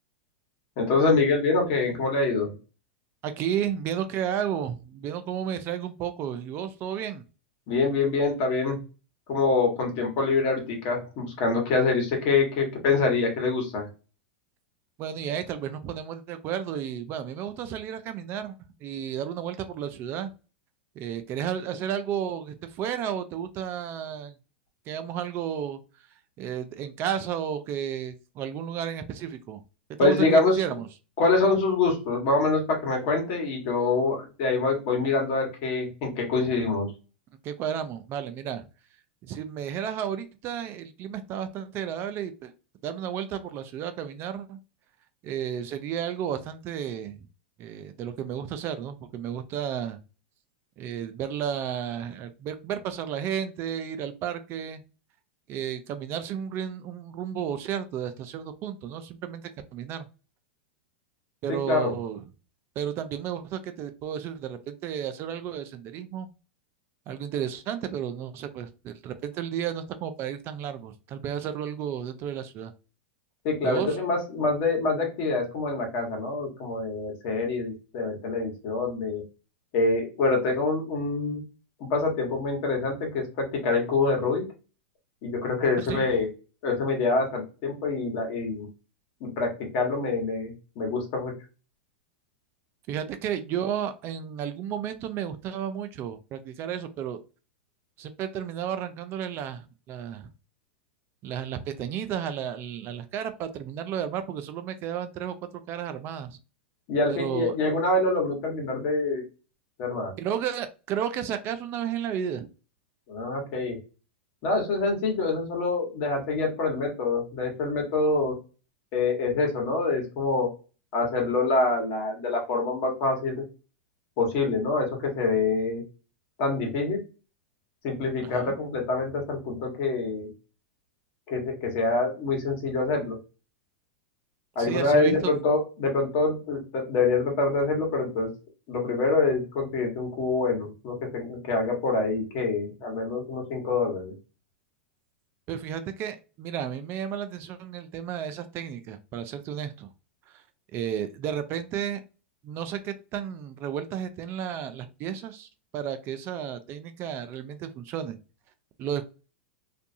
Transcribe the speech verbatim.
Entonces, Miguel, ¿bien o qué? ¿Cómo le ha ido? Aquí, viendo qué hago, viendo cómo me distraigo un poco. ¿Y vos, todo bien? Bien, bien, bien. También como con tiempo libre ahorita, buscando qué hacer. ¿Y usted qué, qué, qué pensaría? ¿Qué le gusta? Bueno, y ahí tal vez nos ponemos de acuerdo. Y bueno, a mí me gusta salir a caminar y dar una vuelta por la ciudad. Eh, ¿querés al- hacer algo que esté fuera o te gusta que hagamos algo eh, en casa o que o algún lugar en específico? ¿Qué te Pues gustaría que digamos, hiciéramos? ¿cuáles son sus gustos? Más o menos para que me cuente y yo de ahí voy, voy mirando a ver qué, en qué coincidimos. ¿En qué cuadramos? Vale, mira, si me dijeras ahorita, el clima está bastante agradable y pues, dar una vuelta por la ciudad, caminar. Eh, sería algo bastante eh, de lo que me gusta hacer, ¿no? Porque me gusta eh, verla, ver, ver pasar la gente, ir al parque, eh, caminar sin un, rin- un rumbo cierto hasta cierto punto, ¿no? Simplemente caminar. Sí, claro. Pero, pero también me gusta que te puedo decir, de repente hacer algo de senderismo, algo interesante, pero no sé, pues de repente el día no está como para ir tan largos. Tal vez hacerlo algo dentro de la ciudad. Sí, ¿Y claro. Yo soy vos? más, más de, más de actividades como en la casa, ¿no? Como de series, de ver televisión, de... eh, bueno, tengo un, un, un pasatiempo muy interesante que es practicar el cubo de Rubik. Y yo creo que eso ¿Así? me, eso me lleva bastante tiempo y, la, y, y practicarlo me, me, me gusta mucho. Fíjate que yo en algún momento me gustaba mucho practicar eso, pero siempre terminaba arrancándole la- la- la- las pestañitas a, la- a las caras para terminarlo de armar, porque solo me quedaban tres o cuatro caras armadas. Y al fin, y, Pero y alguna vez lo logró terminar de, de armar. creo que creo que sacas una vez en la vida. Ah, ok. No, eso es sencillo, eso es solo dejarse guiar por el método. De hecho, el método eh, es eso, ¿no? Es como hacerlo la, la, de la forma más fácil posible, ¿no? Eso que se ve tan difícil, simplificarlo Ajá. completamente hasta el punto que, que, se- que sea muy sencillo hacerlo. Sí, Alguna así he vez de visto. pronto, de pronto eh, deberías tratar de hacerlo, pero entonces lo primero es conseguirte un cubo bueno, uno que, tenga- que haga por ahí que al menos unos cinco dólares. Pero fíjate que, mira, a mí me llama la atención el tema de esas técnicas, para serte honesto. Eh, de repente, no sé qué tan revueltas estén la- las piezas para que esa técnica realmente funcione. Lo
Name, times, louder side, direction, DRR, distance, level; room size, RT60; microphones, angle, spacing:
voice 1, 0.8-2.5 7.7-8.8 9.3-13.9 30.0-30.6 31.2-36.9 61.5-62.0 73.4-79.2 79.7-81.4 81.8-84.4 85.2-86.3 86.6-88.7 89.2-91.3 106.9-109.2 109.8-110.1 113.1-113.8 114.4-118.3 118.9-120.5 120.9-123.4 124.2-125.8 126.4-127.0 127.8-130.3 131.3-133.2 134.5-138.3 138.7-144.1, left 3 dB, 55° left, 1 dB, 1.3 m, -25 dB
voice 2, 3.2-7.2 15.0-18.5 18.8-20.3 21.0-24.3 24.9-25.8 26.4-29.6 30.0-30.9 37.4-38.7 39.2-42.5 42.8-44.6 45.2-47.3 47.6-50.0 50.8-54.8 55.5-60.1 61.4-62.2 62.8-66.3 67.1-72.7 73.6-74.0 85.9-86.0 92.9-97.2 98.0-100.3 101.2-106.4 107.1-107.6 110.2-112.5 128.3-128.6 134.6-135.3 145.5-149.9 150.3-150.4 150.7-152.0 152.4-158.2 158.8-159.0, right 9 dB, 40° right, 9 dB, 0.4 m, -32 dB
2.6 x 2.3 x 2.6 m, 0.33 s
hypercardioid pair, 105°, 6 cm